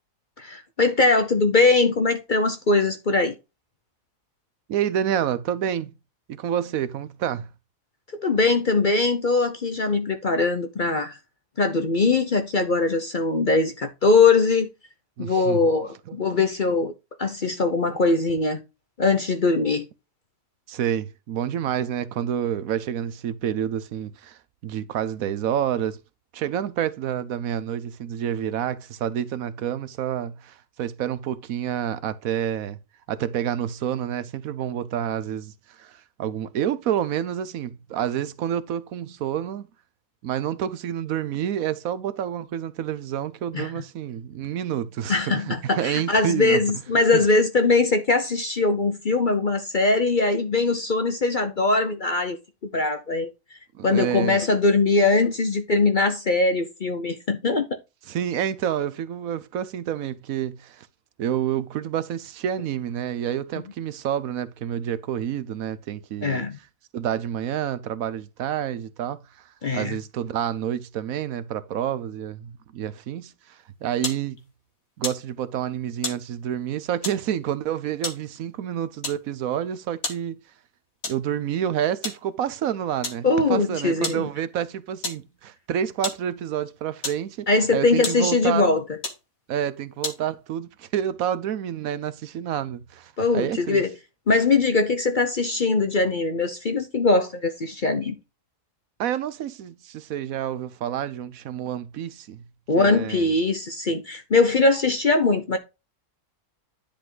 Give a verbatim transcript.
Oi, Theo, tudo bem? Como é que estão as coisas por aí? E aí, Daniela, tô bem. E com você, como que tá? Tudo bem também, estou aqui já me preparando para para dormir, que aqui agora já são dez e quatorze. Vou, vou ver se eu assisto alguma coisinha antes de dormir. Sei, bom demais, né? Quando vai chegando esse período assim de quase dez horas, chegando perto da, da meia-noite, assim, do dia virar, que você só deita na cama e só, só espera um pouquinho a- até, até pegar no sono, né? É sempre bom botar, às vezes, alguma. Eu, pelo menos, assim, às vezes quando eu tô com sono, mas não tô conseguindo dormir, é só eu botar alguma coisa na televisão que eu durmo assim, em minutos. É Às incrível. vezes, mas às vezes também você quer assistir algum filme, alguma série, e aí vem o sono e você já dorme. Ai, eu fico brava, hein? Quando eu É, começo a dormir antes de terminar a série, o filme. sim, é então, eu fico, eu fico assim também, porque eu, eu curto bastante assistir anime, né? E aí o tempo que me sobra, né? Porque meu dia é corrido, né? Tem que É, estudar de manhã, trabalho de tarde e tal. Às é. vezes estudar à noite também, né? Para provas e, e afins. Aí gosto de botar um animezinho antes de dormir. Só que assim, quando eu vejo, eu vi cinco minutos do episódio, só que eu dormi o resto e ficou passando lá, né? Ficou passando. Aí Putz, quando eu ver, tá tipo assim, três, quatro episódios pra frente. aí você Aí eu tem que tenho que assistir de voltar. volta. É, tem que voltar tudo porque eu tava dormindo, né? E não assisti nada. Aí é Putz, triste. mas me diga, o que que você está assistindo de anime? Meus filhos que gostam de assistir anime. Ah, eu não sei se, se você já ouviu falar de um que chamou One Piece, que One é. Piece, sim. Meu filho assistia muito, mas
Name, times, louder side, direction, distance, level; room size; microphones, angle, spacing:
voice 1, 0.4-3.3 8.2-11.1 11.6-14.7 15.2-16.9 17.2-18.6 19.0-19.8 43.5-43.7 45.1-52.4 52.7-53.3 53.8-57.7 66.2-66.6 69.6-70.0 83.2-84.2 87.5-88.8 93.2-93.9 94.3-98.1 102.7-105.6, left 3 dB, 45° left, 0.7 m, -21 dB
voice 2, 4.7-5.9 6.3-7.5 15.2-15.7 16.1-16.5 20.7-26.0 26.3-32.8 33.1-39.7 40.2-46.6 47.1-47.2 53.8-54.4 58.1-60.9 61.2-66.5 66.9-69.2 69.7-74.4 75.0-80.4 81.1-88.6 89.5-93.8 99.0-102.4 102.8-103.2, right 10 dB, 65° right, 1.1 m, -28 dB
sound 1, 73.6-90.5, left 3 dB, 60° left, 2.2 m, -38 dB
10.5 x 5.0 x 3.8 m
omnidirectional pair, 1.7 m